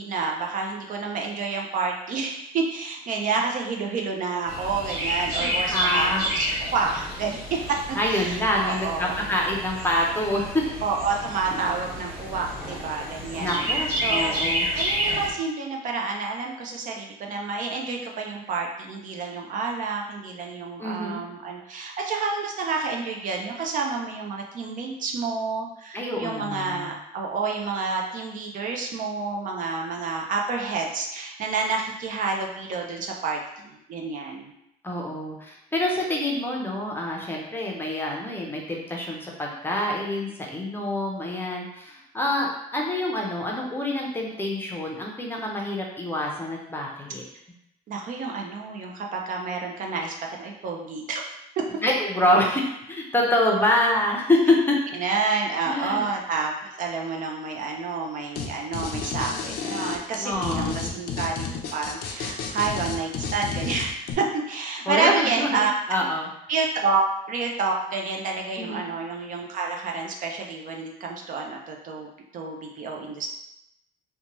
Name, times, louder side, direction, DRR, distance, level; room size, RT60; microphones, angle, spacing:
voice 1, 0.0-9.2 10.8-34.5 47.9-51.2 51.6-51.7 54.9-61.5 61.7-65.7 66.5-67.0 67.3-73.3, right 4 dB, 50° right, 1 dB, 0.5 m, -29 dB
Chirp tweet, 4.5-15.3, equal, 20° right, 1.2 m, -30 dB
voice 2, 5.4-6.3 7.9-10.7 13.4-14.7 20.8-21.2 25.9-26.9 34.8-47.2 51.8-52.6 52.9-54.7 55.7-56.1 60.2-60.9 64.9-66.3 68.6-68.9, left 1 dB, 10° left, -1 dB, 0.5 m, -26 dB
sound 1, 58.3-58.5 58.7-64.1, left 6 dB, 65° left, 0.5 m, -31 dB
2.8 x 2.2 x 2.9 m, 0.82 s
cardioid pair, 110°, 17 cm